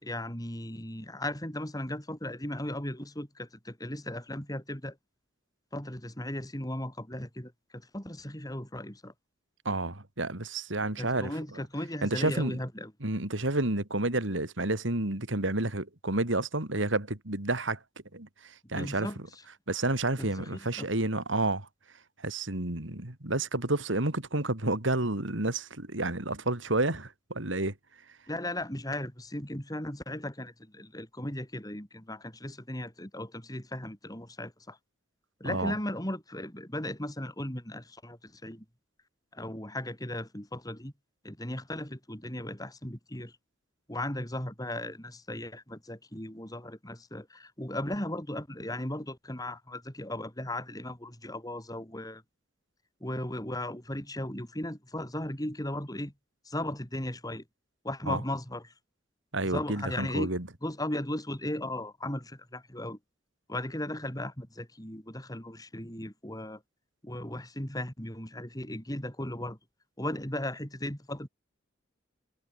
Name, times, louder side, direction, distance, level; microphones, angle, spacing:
voice 1, 0.0-5.0 5.7-9.1 11.0-12.9 18.7-19.2 20.2-20.9 28.3-34.8 35.4-38.6 39.3-40.9 41.2-43.4 43.9-52.2 53.0-56.1 56.4-57.4 57.8-58.7 59.4-60.3 60.6-63.0 63.5-66.6 67.0-69.6 70.0-71.3, left 1 dB, 20° left, 5.9 m, -36 dB
voice 2, 9.6-11.6 12.0-12.6 13.0-17.8 18.1-19.1 19.7-21.7 22.2-27.7 35.4-35.7 58.1-58.2 59.3-60.5, right 2 dB, 80° right, 3.3 m, -30 dB
head